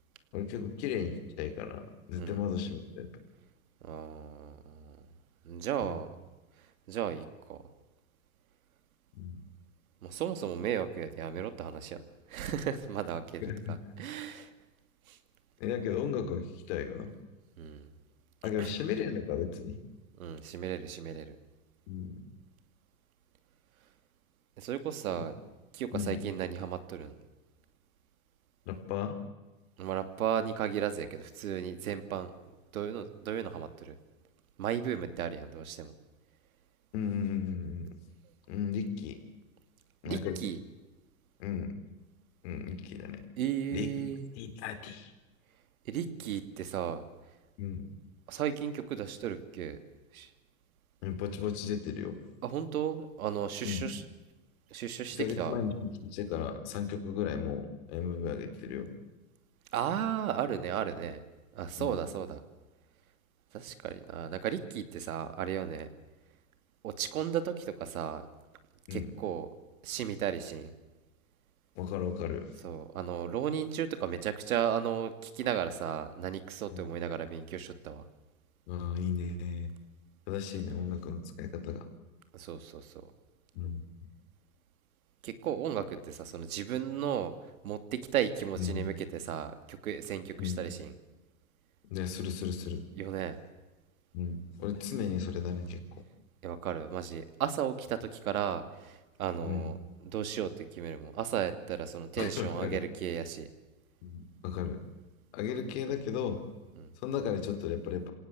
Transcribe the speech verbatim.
俺結構綺麗に行きたいから、絶対窓閉めてタイプ。あー、じゃあじゃあいいか。まあ、そもそも迷惑やでやめろって話やまだ開けるとかえ、だけど音楽は聴きたいわ。うん。あ、でも閉めれるのか別に。うん、閉めれる閉めれる。うん。それこそさ、清香最近何ハマっとるん？ラッパー？まあラッパーに限らずやけど、普通に全般どういうのどういうのハマっとる？マイブームってあるやん、どうしても。うーん、うん、リッキー。リッキー？うん、うん、リッキーだね。えー、リッキー。え、リッキーってさ、うん、最近曲出しとるっけ？うん、ぼちぼち出てるよ。あ、本当？あの、出所し、うん、出所してきた。してからさんきょくぐらいもう エムブイ 上げてるよ。ああ、あるね、あるね。あ、そうだ、そうだ。確かにな。なんかリッキーってさ、あれよね。落ち込んだ時とかさ、結構しみたりしん。わかるわかる。そう。あの、浪人中とかめちゃくちゃ、あの、聞きながらさ、何クソって思いながら勉強しとったわ。ああ、いいね。正しいね、音楽の使い方が。そうそうそう。うん、結構音楽ってさ、その自分の持ってきたい気持ちに向けてさ、うん、曲選曲したりしん。ね、するするするよね。うん、俺常にそれだね、結構。いや、わかる、マジ。朝起きた時からあの、うん、どうしようって決めるもん。朝やったらそのテンション上げる系やし。わかる、上げる系だけど、うん、その中でちょっとやっぱりやっぱ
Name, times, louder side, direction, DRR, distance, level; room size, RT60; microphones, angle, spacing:
voice 1, 0.3-3.1 5.8-6.0 9.1-9.4 13.4-13.8 15.6-17.2 18.4-19.8 21.9-22.2 25.1-25.3 25.9-26.2 28.7-29.2 36.9-37.9 38.5-39.2 40.0-40.4 41.4-41.7 42.4-43.2 43.7-43.9 44.4-45.1 47.6-47.9 51.0-52.2 53.6-53.9 55.1-58.9 61.8-62.0 68.9-69.1 71.8-72.5 76.7-76.8 78.7-79.8 80.3-81.9 83.5-83.8 88.6-88.9 90.4-90.6 91.9-92.9 94.1-95.8 99.4-99.7 102.2-102.8 104.0-104.8 105.3-106.5 107.0-108.1, left 7 dB, 50° left, 8 dB, 4.2 m, -35 dB
voice 2, 3.8-5.0 5.5-6.1 6.9-7.2 7.5-7.6 10.0-12.0 12.3-13.4 13.7-14.5 15.1-15.2 17.6-17.9 18.6-18.7 20.2-21.3 24.6-25.3 25.7-27.2 29.8-32.3 32.7-33.9 34.6-35.9 40.0-40.6 43.4-44.3 45.9-47.0 48.3-49.8 50.1-50.3 52.4-54.0 54.7-55.6 59.7-61.2 61.5-62.4 63.5-65.9 66.8-68.2 68.9-69.5 69.8-70.7 72.6-78.0 82.3-82.9 85.2-87.3 87.6-90.9 92.9-93.4 96.4-99.7 100.0-103.5 106.8-106.9, right 9 dB, 75° right, 10 dB, 2.7 m, -35 dB
27.0 x 18.0 x 8.4 m, 1.2 s
hypercardioid pair, 140°, 43 cm